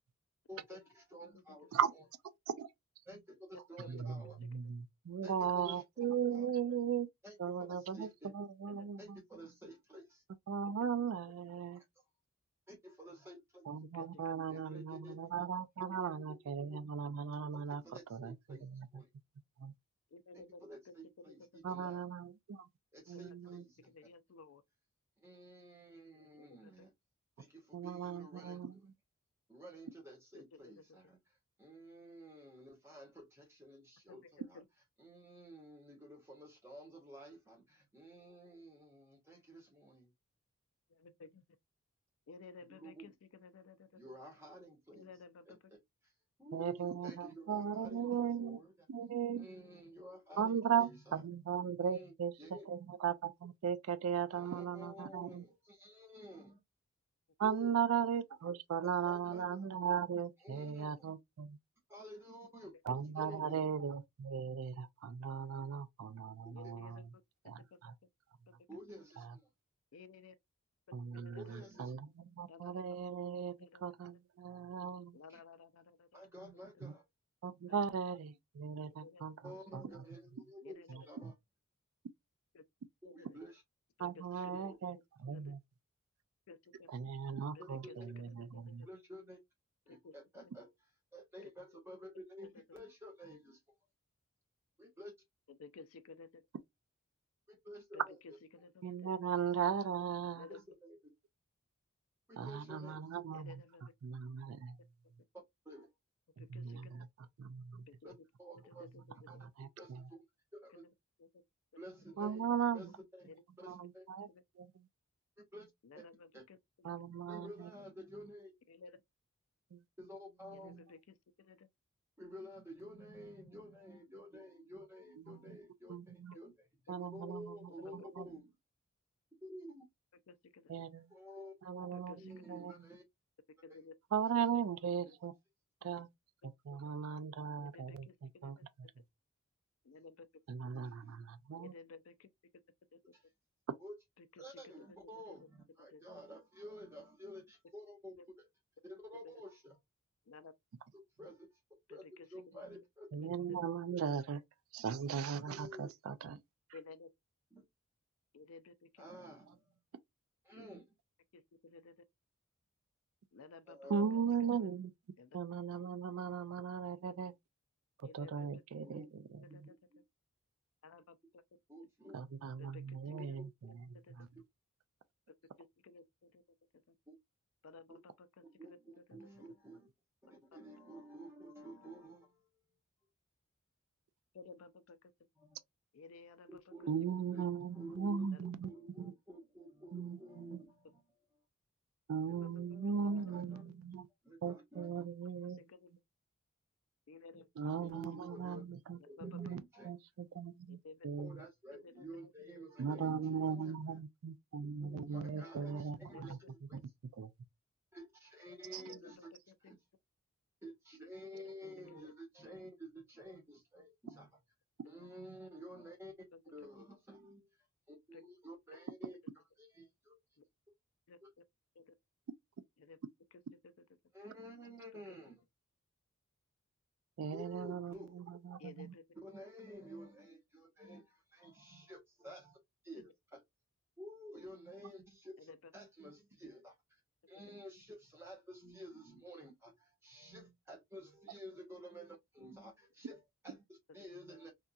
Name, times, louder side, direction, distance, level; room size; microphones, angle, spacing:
voice 1, 0.5-1.8 3.1-4.4 5.2-5.8 6.3-6.5 7.2-8.3 9.0-10.2 12.7-13.6 14.5-15.2 15.8-16.8 17.5-18.6 18.9-19.1 20.3-22.0 22.9-23.8 25.2-26.9 27.4-28.8 29.5-31.2 31.6-34.6 35.0-40.1 42.7-43.1 43.9-45.1 45.5-45.6 46.4-48.7 49.4-51.1 51.8-52.1 52.4-52.7 54.3-56.6 57.4-57.8 59.0-59.6 60.4-61.1 61.9-62.7 63.2-63.8 68.7-69.5 71.4-71.9 75.3-75.4 76.1-77.0 79.4-81.3 83.1-83.6 84.3-84.8 87.6-88.1 88.8-89.4 89.9-90.7 91.1-93.6 94.8-95.1 97.5-98.1 100.6-101.0 102.3-103.1 105.6-105.9 106.7-106.8 108.0-108.1 108.4-108.8 109.3-109.4 109.8-110.2 110.5-110.8 111.8-112.5 112.7-113.3 113.6-114.1 115.5-115.7 115.9-116.0 116.3-116.4 117.3-118.5 120.0-120.8 122.2-128.5 129.4-129.9 131.1-131.5 132.2-133.0 133.7-133.8 135.0-135.1 140.7-141.2 143.1-143.2 143.8-143.9 144.4-148.5 148.8-149.8 150.9-151.5 151.9-152.0 152.3-153.1 155.5-155.9 157.5-157.6 159.0-159.7 160.4-160.8 163.7-164.2 168.8-169.1 169.6-170.0 171.7-172.2 173.1-173.5 177.1-177.2 177.9-178.0 178.4-179.9 180.2-182.4 185.4-185.6 186.5-191.0 192.2-193.7 194.2-195.0 197.3-197.4 197.8-198.6 199.1-200.0 201.2-204.0 204.6-206.8 207.9-209.3 209.6-209.8 210.6-214.3 214.8-216.1 216.5-217.5 217.9-219.2 219.6-220.1 221.2-221.3 224.1-225.4 227.3-228.1 229.2-232.6 232.8-233.4 234.0-236.7 237.3-244.5, equal, 10° right, 1.4 m, -52 dB
voice 2, 1.2-1.6 3.8-4.6 6.2-6.6 8.7-8.9 13.8-14.3 16.0-16.2 20.1-21.5 23.1-23.2 23.8-24.6 26.1-26.7 30.3-31.0 34.1-34.7 40.9-41.4 42.3-44.1 44.9-45.7 47.6-47.8 59.8-60.0 63.2-63.5 65.6-65.7 66.5-67.1 67.4-67.8 68.5-68.6 69.9-70.4 70.9-71.7 72.5-73.0 73.6-74.1 75.1-76.2 77.6-77.8 79.0-79.2 80.6-81.1 82.5-82.6 83.0-83.4 84.0-85.0 85.3-85.5 86.5-86.9 87.5-88.9 89.9-90.5 92.4-92.6 95.5-96.4 97.9-98.0 98.5-99.1 100.4-100.6 103.3-103.9 106.4-107.0 107.9-108.1 108.5-109.4 110.7-110.9 111.2-111.4 113.2-113.4 114.3-114.4 115.8-117.0 117.4-117.5 118.7-119.0 120.5-121.7 126.3-126.4 127.9-128.0 130.3-130.9 131.8-132.5 133.6-133.9 135.1-135.2 136.4-136.5 137.6-138.5 139.8-140.3 141.6-142.3 142.9-143.0 144.2-145.4 145.8-146.1 148.2-148.3 149.2-149.3 150.3-150.5 151.9-152.6 153.2-153.3 156.7-157.1 158.3-159.1 160.6-160.7 161.3-162.0 163.3-163.9 164.4-164.6 165.2-165.4 168.0-168.6 169.4-169.8 170.8-171.4 171.8-171.9 172.6-173.4 173.9-174.3 175.3-176.4 176.9-177.0 177.6-179.2 181.7-181.9 184.3-185.1 185.9-186.7 188.3-188.4 192.7-192.8 193.2-193.3 195.6-195.9 197.1-197.5 199.2-199.4 200.7-201.1 201.7-202.2 206.1-206.4 208.8-209.7 211.3-211.7 216.3-216.5 218.1-218.2 220.4-220.5 221.1-221.4 221.8-221.9 222.8-223.0 223.6-223.9 228.6-229.0 235.4-235.7 237.3-237.4, left 4 dB, 80° left, 0.5 m, -56 dB
voice 3, 3.9-7.1 7.4-9.2 10.5-11.8 13.7-17.8 18.1-19.0 19.6-19.7 21.6-22.7 23.1-23.7 27.7-28.7 46.5-48.6 48.9-49.5 50.4-55.5 57.4-61.6 62.9-67.0 67.5-67.9 69.2-69.4 70.9-73.6 73.8-75.2 76.8-76.9 77.4-80.0 80.9-81.3 84.0-85.0 85.2-85.6 86.9-88.9 98.8-100.5 102.4-103.6 104.0-104.8 106.4-107.1 107.4-107.9 109.4-110.0 112.2-112.9 113.7-114.3 114.6-114.9 116.8-117.7 119.7-119.8 125.3-125.6 125.9-126.3 126.9-128.3 130.7-131.1 131.7-132.7 134.1-135.3 135.8-136.1 136.4-138.9 140.5-141.7 153.1-154.4 154.7-156.4 163.9-164.9 165.3-167.3 168.0-169.0 169.3-169.6 172.1-174.3 186.9-188.7 189.9-190.6 192.1-194.1 194.4-195.6 197.6-200.8 201.0-201.4 202.8-206.4 206.7-206.8 207.2-207.3 208.7-208.8 227.2-228.9, right 7 dB, 85° right, 0.4 m, -38 dB
3.5 x 2.7 x 2.3 m
head